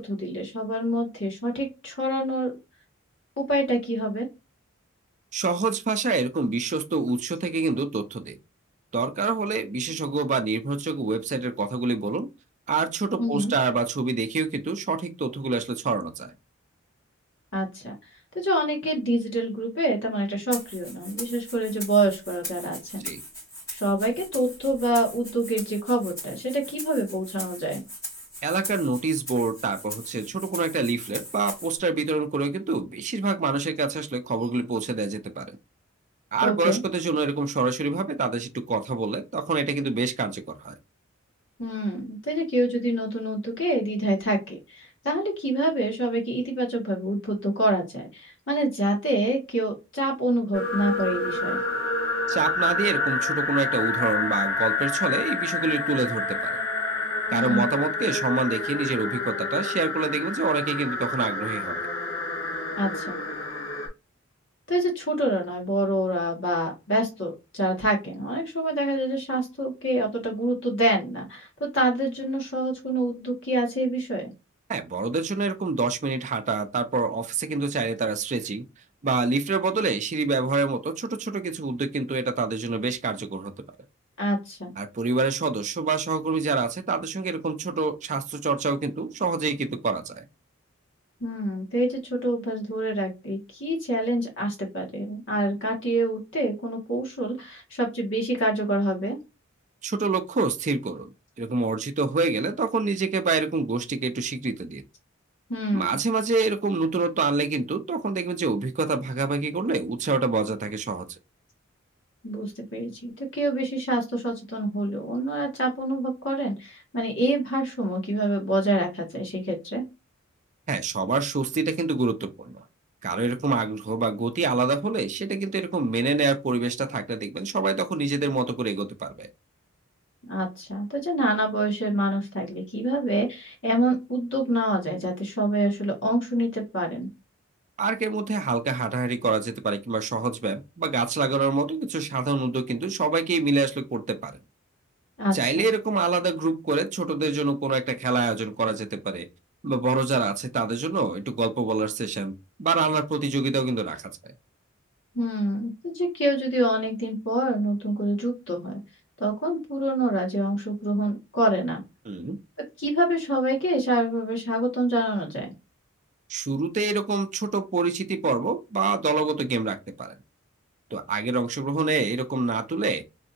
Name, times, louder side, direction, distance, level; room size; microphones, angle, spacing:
voice 1, 0.0-2.5 3.4-4.3 13.2-13.5 17.5-17.9 18.3-23.0 23.7-27.8 36.4-36.8 41.6-51.6 57.3-57.7 62.8-63.2 64.7-74.3 84.2-84.7 91.2-99.2 105.5-105.9 112.2-119.8 130.3-137.1 145.2-145.7 155.1-158.8 159.2-161.8 162.8-165.5, right 1 dB, 65° left, 1.7 m, -26 dB
voice 2, 5.3-8.4 8.9-12.3 12.7-16.3 23.0-23.2 28.4-35.6 36.3-40.8 52.3-56.6 57.3-61.8 74.7-78.7 79.0-83.5 84.8-90.2 99.8-101.1 101.4-104.8 105.7-111.2 120.7-122.6 123.0-129.3 137.8-144.4 145.3-149.3 149.6-154.3 162.1-162.4 166.3-170.1 170.9-173.0, right 4 dB, 35° right, 0.4 m, -26 dB
Rattle (instrument), 20.5-31.8, equal, 15° left, 1.4 m, -39 dB
sound 1, 50.5-63.9, left 3 dB, 80° left, 1.5 m, -28 dB
3.3 x 2.6 x 2.6 m
head